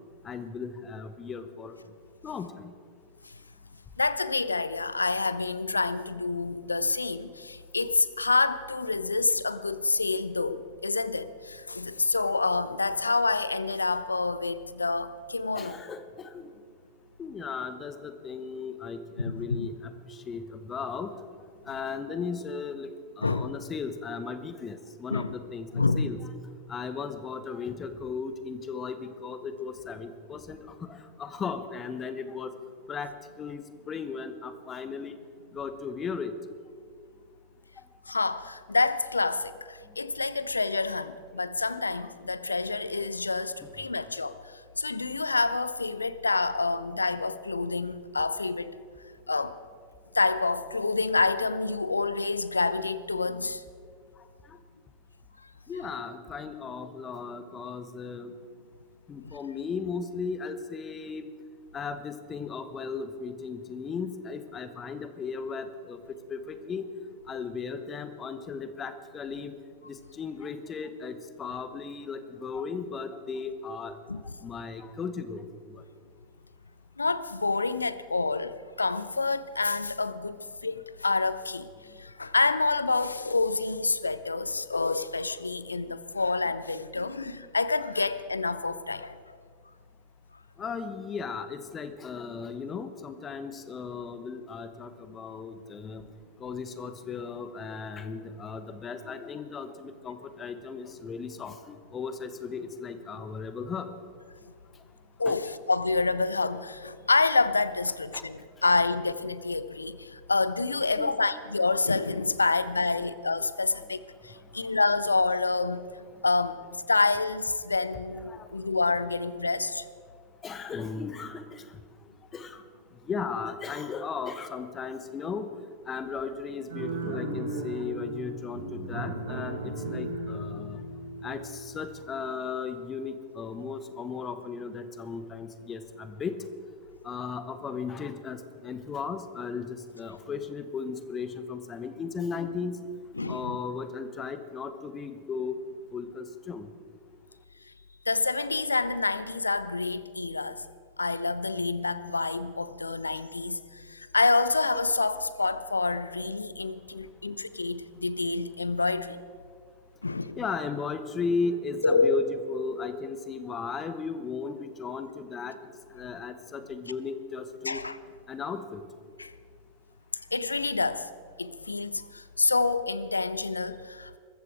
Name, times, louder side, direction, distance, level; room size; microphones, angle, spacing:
voice 1, 0.2-1.8 2.2-2.7 15.5-16.5 17.2-21.1 21.6-22.9 23.2-26.2 26.7-32.5 32.9-33.1 33.4-35.2 35.5-36.3 43.6-43.7 54.5-54.6 55.7-58.3 59.1-61.3 61.7-66.9 67.3-69.5 69.9-74.0 74.4-75.8 90.6-96.0 96.4-103.9 105.2-105.4 108.1-108.3 111.0-111.2 113.4-113.8 118.3-118.5 120.4-121.7 122.3-122.6 123.0-125.5 125.9-130.8 131.2-136.4 137.0-142.8 143.3-145.6 145.9-146.7 160.4-165.6 165.9-167.8 168.3-168.8, left 5 dB, 20° left, 1.2 m, -36 dB
voice 2, 4.0-15.8 19.2-19.7 23.2-23.5 25.1-25.3 25.7-26.1 38.1-48.7 49.3-49.6 50.1-53.6 74.1-74.2 77.0-81.7 82.0-89.2 105.2-115.9 116.2-116.6 116.9-119.8 143.1-143.6 148.1-150.6 151.0-159.2 160.0-160.4 161.8-162.3 167.6-168.0 169.2-169.3 170.3-171.1 171.4-174.2, left 3 dB, 80° left, 0.6 m, -27 dB
sound 1, 126.7-132.0, right 2 dB, 65° right, 4.0 m, -36 dB
21.5 x 14.5 x 4.7 m
figure-of-eight pair, 90°, 0 cm